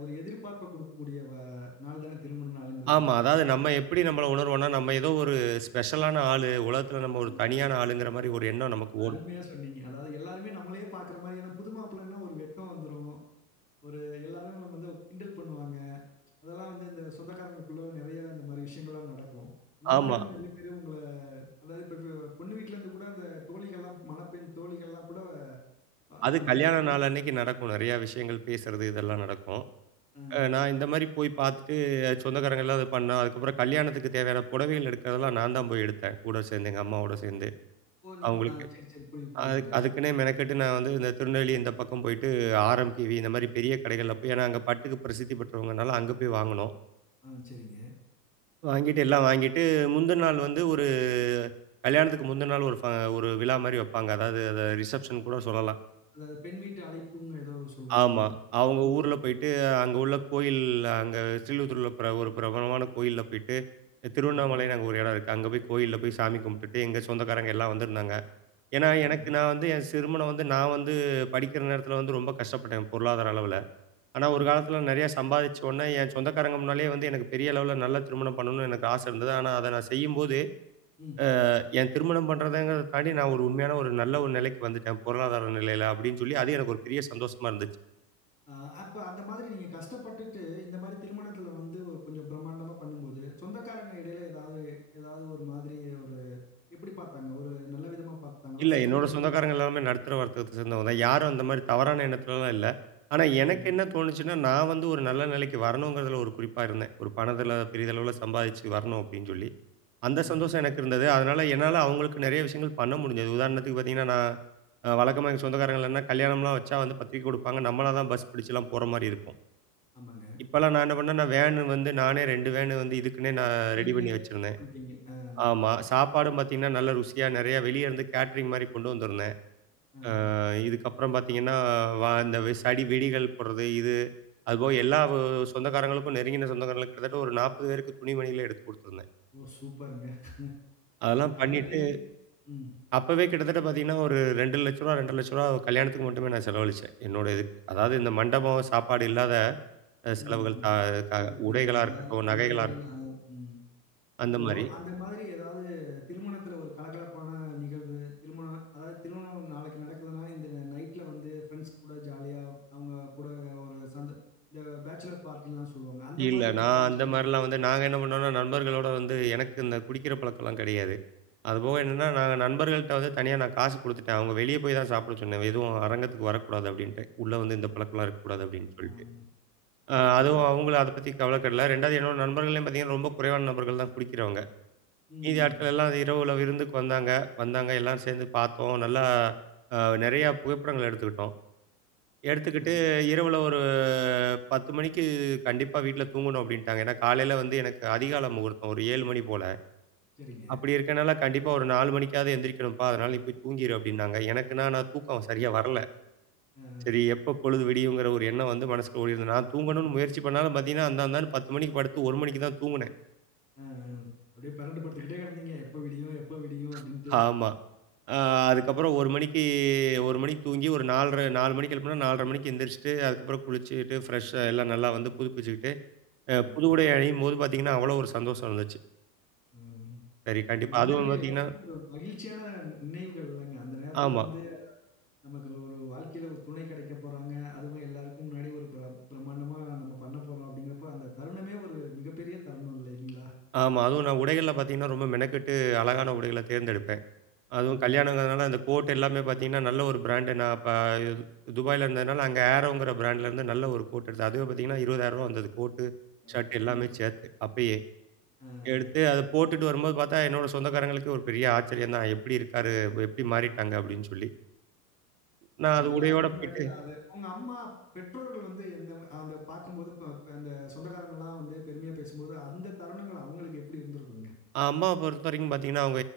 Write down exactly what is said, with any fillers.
ஒரு எதிர்பார்ப்ப குடுக்கக்கூடிய வ நாள் தானே திருமண நாளுங்கிறது. ஆமா. அதாவது நம்ம எப்படி நம்மள உணர்வோம்னா, நம்ம ஏதோ ஒரு ஸ்பெஷலான ஆளு, உலகத்தில நம்ம ஒரு தனியான ஆளுங்கிற மாரி ஒரு எண்ணம் நமக்கு ஓடும். அருமையா சொன்னீங்க. அதாவது எல்லாருமே நம்மளயே பார்க்குற மாரி ஏன்னா புது மாப்பிள்ளைன்னா ஒரு வெட்கம் வந்துரும். ஒரு எல்லாரும் வந்து கிண்டல் பண்ணுவாங்க. அதெல்லாம் வந்து இந்த சொந்தக்காரங்களுக்குள்ள நெறைய இந்த மாரி விஷயங்கள்லாம் நடக்கும். இந்த மாரி ஆமா. நெறைய பேரு உங்கள அதாவது இப்ப பொண்ணு வீட்லருந்து கூட அந்த தோழிகள்லாம் மணப்பெண் தோழிகள்லாம் கூட அ அது அந்த கல்யாண நாள் அன்னைக்கு நடக்கும். நெறையா விஷயங்கள் பேசுறது இதெல்லாம் நடக்கும். அ. அ நான் இந்த மாரி போய் பார்த்துட்டு சொந்தக்காரங்க எல்லாம் இது பண்ணா, அதுக்கப்புறம் கல்யாணத்துக்கு தேவையான புடவைகள் எடுக்கிறதெல்லாம் நான் தான் போய் எடுத்தேன். கூட சேர்ந்து எங்க அம்மாவோட சேர்ந்து. ஓ! நீங்க ஆ அவங்களுக்கு சரி, சரி. புரியுது, புரியுது, அதுக் புரியுது. அதுக்குன்னே மெனக்கெட்டு நான் வந்து இந்த திருநெல்வேலி இந்த பக்கம் போயிட்டு ஆர்எம்கேவி இந்த மாரி பெரிய கடைகள்ல போய் ஏன்னா அங்க பட்டுக்கு பிரசித்தி பெற்றவங்கனால அங்க போய் வாங்குனோம். ஆ சரிங்க. வாங்கிட்டு எல்லாம் வாங்கிட்டு முந்தின நாள் வந்து ஒரு கல்யாணத்துக்கு முந்தின நாள் ஒரு ஃப ஒரு விழா மாரி வைப்பாங்க. அதாவது அத ரிசப்ஷன் கூட சொல்லலாம். அதாவது பெண் வீட்டு அழைப்புன்னு ஏதோ சொல்லுவாங்க. ஆமா. அவங்க ஊர்ல போயிட்டு அங்க உள்ள கோயில் அங்க ஸ்ரீவில்லிபுத்தூர்ல பிர ஒரு பிரபலமான கோயில்ல போயிட்டு ம். திருவண்ணாமலைன்னு அங்க ஒரு இடம் இருக்கு. அங்க போய் கோயில்ல போய் சாமி கும்பிட்டுட்டு எங்க சொந்தக்காரங்க எல்லாம் வந்திருந்தாங்க. ஏன்னா எனக்கு ம். நான் வந்து என் திருமணம் வந்து நான் வந்து படிக்கிற நேரத்தில வந்து ரொம்ப கஷ்டப்பட்டேன் பொருளாதார அளவுல. ஆனா ஒரு காலத்தில நெறைய சம்பாதிச்ச உடனே என் சொந்தக்காரங்க முன்னாலயே வந்து எனக்கு பெரிய அளவுல நல்ல திருமணம் பண்ணணும்னு எனக்கு ஆசை இருந்தது. ஆனா அத நான் செய்யும்போது, ம். அ என் திருமணம் பண்றதுங்கிறத தாண்டி நான் ஒரு உண்மையான ஒரு நல்ல ஒரு நிலைக்கு வந்துட்டேன் பொருளாதார நிலையில அப்படின்னு சொல்லி அது எனக்கு ஒரு பெரிய சந்தோஷமா இருந்துச்சு. அ அப்ப அந்த மாதிரி நீங்க கஷ்டப்பட்டுட்டு இந்த மாரி திருமணத்தில வந்து ஒரு கொஞ்சம் பிரம்மாண்டமா பண்ணும்போது, சொந்தக்காரங்க இடையில ஏதாவது ஏதாவது ஒரு மாதிரி ஒரு எப்படி பார்த்தாங்க? ஒரு நல்ல விதமா பார்த்தாங்களா? இல்ல என்னோட சிரிச்சு சொந்தக்காரங்க எல்லாருமே நடுத்தர வர்க்கத்த சேர்ந்தவங்க தான். யாரும் அந்த மாரி தவறான எண்ணத்துலலாம் இல்ல. ஆனா எனக்கு ம். என்ன தோணுச்சுன்னா, நான் வந்து ஒரு நல்ல நிலைக்கு வரணுங்கிறதுல ஒரு குறிப்பா இருந்தேன். ஒரு பணத்தில பெரிதளவுல சம்பாதிச்சு வரணும் அப்படின்னு சொல்லி. அந்த ம். சந்தோஷம் எனக்கு இருந்தது. அதனால என்னால அவங்களுக்கு நெறைய விஷயங்கள் பண்ண முடிஞ்சது. உதாரணத்துக்கு பார்த்தீங்கன்னா, நான் அ வழக்கமா எங்க சொந்தக்காரங்கள்லாம் கல்யாணம்லாம் வச்சா வந்து பத்திரிக்கை குடுப்பாங்க. நம்மளா தான் பஸ் பிடிச்சுலாம் போற மாரி இருக்கும். ஆமாங்க. இப்பலாம் நான் என்ன பண்ணேன்னா, வேன் வந்து நானே ரெண்டு வேன் வந்து இதுக்குன்னே நான் ரெடி நீங்களே பண்ணி வச்சிருந்தேன். பண்ணிட்டீங்க. அ. ஆமா. சாப்பாடும் பார்த்தீங்கன்னா, நல்ல ருசியா நெறைய வெளிய இருந்து கேட்டரிங் மாரி கொண்டு வந்திருந்தேன். அ. அ இதுக்கப்புறம் பார்த்தீங்கன்னா, வ இந்த வெ சடி வெடிகள் போடுறது இது, அதுபோக எல்லா வ சொந்தக்காரங்களுக்கும் நெருங்கின சொந்தக்காரங்களுக்கு கிட்டத்தட்ட ஒரு நாற்பது பேருக்கு துணிமணிகள எடுத்து குடுத்துருந்தேன். ஓ! சூப்பர்ங்க. அதெல்லாம் பண்ணிட்டு, அதாவது ம். அப்பவே கிட்டத்தட்ட பார்த்தீங்கன்னா, ஒரு ரூ. ரெண்டு லட்சம் ரூ. ரெண்டு லட்சம் கல்யாணத்துக்கு மட்டுமே நான் செலவழிச்சேன். என்னோட இதுக்கு. அதாவது இந்த மண்டபம், சாப்பாடு இல்லாத அ செலவுகள் ம். த க புரியுது, உடைகளா புரியுதுங்க. அதாவது இருக்கட்டும், நகைகளா உடைகள் இருக்கட்டும். அ ம். அந்த இப்போ மாரி. அந்த மாதிரி ஏதாவது திருமணத்தில ஒரு கலகலப்பான நிகழ்வு, திருமணம் அதாவது திருமணம் நாளைக்கு நடக்குதுன்னா, இந்த நைட்ல வந்து ஃப்ரெண்ட்ஸ் கூட ஜாலியா அவங்க கூட ஒரு சந்த இந்த பேச்சுலர் பார்ட்டிலாம் சொல்லுவாங்க. அந்த இல்ல மாதிரி நான் ஏதாவது அந்த விஷயம் மாரிலாம் வந்து நாங்க என்ன பண்ணோம்னா, நண்பர்களோட வந்து எனக்கு இந்த குடிக்கிற பழக்கம்லாம் கிடையாது. அதுபோக என்னன்னா, நாங்க நண்பர்கள்ட்ட வந்து தனியா நான் காசு குடுத்துட்டேன். அவங்க வெளிய போய் தான் சாப்பிட சொன்னேன். எதுவும் அரங்கத்துக்கு வரக்கூடாது அப்டின்ட்டேன். உள்ள வந்து இந்த பழக்கம்லாம் இருக்கக்கூடாது அப்டின்னு ஆ. சொல்லிட்டு. அ அதுவும் அவங்களும் அத பத்தி கவலைப்படல. ரெண்டாவது என்னோட நண்பர்கள்லயும் பார்த்தீங்கன்னா, ரொம்ப குறைவான நபர்கள் தான் குடிக்கிறவங்க. மீதி ம். ஆட்கள் எல்லாம் இரவுல விருந்துக்கு வந்தாங்க. வந்தாங்க எல்லாரும் சேர்ந்து பார்த்தோம். நல்லா அ நெறையா புகைப்படங்கள் எடுத்துக்கிட்டோம். எடுத்துக்கிட்டு ம். இரவுல ஒரு பத்து மணிக்கு கண்டிப்பா வீட்ல தூங்கணும் அப்டின்ட்டாங்க. ஏன்னா காலையில வந்து எனக்கு அதிகாலை முகூர்த்தம் ஒரு ஏழு மணி போல. சரிங்க. அப்படி இருக்கனால கண்டிப்பா ஒரு நாலு மணிக்காவது எந்திரிக்கணும்ப்பா. அதனால நீ போய் தூங்கிரு அப்டின்னாங்க. எனக்குன்னா நான் தூக்கம் சரியா வரல. அ. சரி எப்ப பொழுது விடியுங்கிற ஒரு எண்ணம் வந்து மனசுக்குள்ள ஓடிருந்தது. நான் தூங்கணும்னு முயற்சி பண்ணாலும் பார்த்தீங்கன்னா, அந்த அந்தான்னு பத்து மணிக்கு படுத்து ஒரு மணிக்கு தான் தூங்குனேன். அ, அ. அப்படியே பெரண்டு படுத்துக்கிட்டே கிடந்தீங்க. எப்ப விடியும், எப்ப விடியும் அப்படின்ட்டு. ஆமா. அ அதுக்கப்புறம் ஒரு மணிக்கு ஒரு மணிக்கு தூங்கி ஒரு நாலரை நாலு மணிக்கு எழுப்புனா நாலரை மணிக்கு எந்திரிச்சுட்டு, அதுக்கப்புறம் குளிச்சுட்டு ஃப்ரெஷ்ஷா எல்லாம் நல்லா வந்து புதுப்பிச்சுக்கிட்டு, அ புது ம். உடை அணியும்போது பார்த்தீங்கன்னா, அவ்வளோ ஒரு சந்தோஷம் இருந்துச்சு. ம். சரி கண்டிப்பா. அதுவும் எல்லாமே பார்த்தீங்கன்னா எல்லாமே ஒரு மகிழ்ச்சியான நினைவுகள்லங்க. அந்த நேரத்துல ஆமா. வந்து நமக்கு ஒரு வாழ்க்கையில ஒரு துணை கிடைக்க போறாங்க. அதுவும் எல்லாருக்கும் முன்னாடி ஒரு பிர பிரமாண்டமா நம்ம பண்ண போறோம் அப்படிங்கிறப்ப, அந்த தருணமே ஒரு மிகப்பெரிய தருணம் இல்லைங்களா? ஆமா. அதுவும் நான் உடைகள்ல பார்த்தீங்கன்னா, ரொம்ப மெனக்கெட்டு அழகான உடைகள தேர்ந்தெடுப்பேன். அதுவும் ம். கல்யாணங்கிறதுனால அந்த கோட் எல்லாமே பார்த்தீங்கன்னா, நல்ல ஒரு பிராண்டு நான் அப்ப துபாயில இருந்ததுனால, அங்க ஏரோங்கிற பிராண்ட்லேருந்து நல்ல ஒரு கோட் எடுத்தேன். அதுவே பார்த்தீங்கன்னா, ரூ. இருபதாயிரம் வந்தது. கோட்டு, ஷர்ட் எல்லாமே ம். சேர்த்து அப்பயே. அ. எடுத்து அத போட்டுட்டு வரும்போது பார்த்தா, என்னோட சொந்தக்காரங்களுக்கு ஒரு பெரிய ஆச்சரியம் தான். "எப்படி இருக்காரு? எப்படி மாறிட்டாங்க?" அப்படின்னு சொல்லி. நான் அது சரியா உடையோட சொன்னீங்க. போயிட்டு அது உங்க அம்மா, பெற்றோர்கள் வந்து எந்த அந்த பார்க்கும்போது ப ப அந்த சொந்தக்காரங்கலாம் வந்து பெருமையா பேசும்போது, அந்த தருணங்கள் அவங்களுக்கு எப்படி இருந்திருக்குங்க? அம்மாவ பொறுத்தவரைக்கும் பார்த்தீங்கன்னா, அவங்க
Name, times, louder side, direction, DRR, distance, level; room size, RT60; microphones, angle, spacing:
voice 1, 0.0-3.1 7.2-7.6 9.0-13.2 13.8-16.0 16.4-19.5 19.8-25.6 26.1-27.0 30.1-30.5 38.0-39.8 47.2-47.9 56.1-58.4 58.8-59.0 64.3-64.7 68.9-69.3 74.2-74.5 81.0-81.2 88.5-96.4 96.7-99.4 103.4-103.7 110.1-110.4 119.9-120.4 123.7-124.1 124.6-125.6 129.9-130.3 139.3-140.5 141.3-142.0 142.5-142.7 150.2-150.7 151.2-153.6 154.2-164.2 164.5-167.2 177.6-177.8 178.8-179.3 179.9-180.5 185.1-185.7 192.6-192.8 200.2-200.6 206.5-206.9 209.7-209.8 213.6-217.2 226.4-226.8 229.5-230.0 230.6-234.6 235.2-243.3 247.7-248.0 256.2-256.9 258.4-258.9 265.7-274.3, left 4 dB, 15° left, -1 dB, 4.3 m, -41 dB
voice 2, 2.9-9.2 19.9-20.2 26.2-29.6 30.3-37.5 38.2-38.5 39.4-46.7 48.6-51.5 51.8-55.8 57.9-63.6 64.0-68.2 68.7-73.6 74.1-80.5 81.2-87.7 98.6-102.7 103.1-109.5 110.0-114.4 114.8-119.2 120.5-124.5 125.4-129.3 130.0-134.1 134.5-139.0 141.0-142.0 142.9-149.6 150.0-152.7 154.2-154.7 166.2-171.0 171.4-178.9 179.9-184.5 185.2-189.3 189.7-191.3 192.2-199.6 200.5-205.9 206.9-212.9 217.1-217.5 218.1-225.8 226.3-228.8 230.3-231.5 233.9-234.3 243.5-247.0 247.5-255.9 256.3-257.1 257.4-257.8 258.6-264.3 265.6-266.7 274.5-276.0, right 12 dB, 65° right, 11 dB, 0.9 m, -28 dB
8.4 x 7.4 x 8.1 m, 0.88 s
hypercardioid pair, 110°, 49 cm